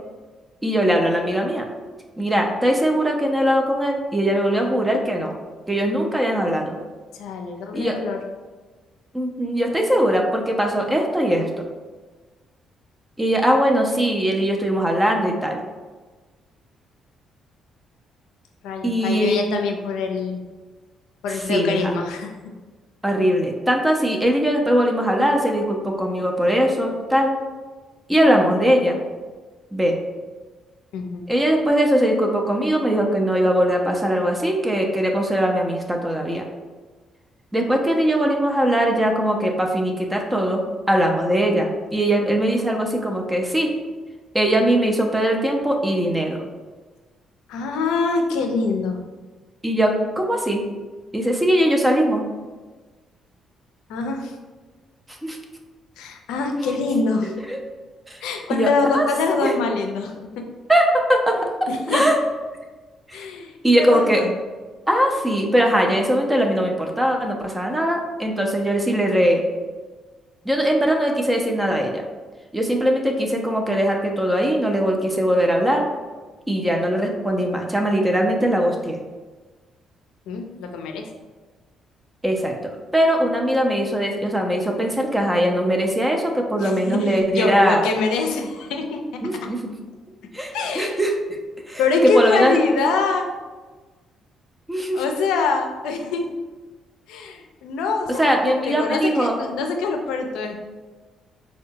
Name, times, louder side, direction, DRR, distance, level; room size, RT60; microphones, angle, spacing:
voice 1, 0.6-1.7 2.2-5.3 5.7-6.8 7.7-8.0 9.1-11.5 13.2-15.6 18.8-19.6 21.3-22.0 23.0-27.3 28.1-28.9 29.7-30.0 31.3-36.5 37.5-40.6 40.9-43.7 44.3-46.4 49.6-50.6 51.1-52.2 55.2-55.4 56.6-56.8 57.5-57.6 58.1-58.2 58.5-58.7 58.9-59.1 59.4-59.5 60.7-62.2 63.1-63.3 63.6-64.2 64.9-69.5 70.5-72.0 72.5-75.9 76.5-79.0 82.2-87.8 89.2-89.6 90.3-91.4 91.7-92.6 94.7-95.0 98.2-99.4, equal, 10° right, 2 dB, 0.4 m, -20 dB
voice 2, 7.2-8.2 18.6-20.4 21.2-22.3 30.9-31.2 47.5-49.0 53.9-54.3 56.0-57.3 58.2-60.4 61.7-62.0 63.1-64.3 80.3-81.0 86.6-89.0 90.5-91.0 91.8-93.3 94.9-96.3 97.1-100.6, left 4 dB, 90° left, 4 dB, 0.4 m, -24 dB
3.7 x 2.1 x 2.7 m, 1.3 s
cardioid pair, 80°, 0 cm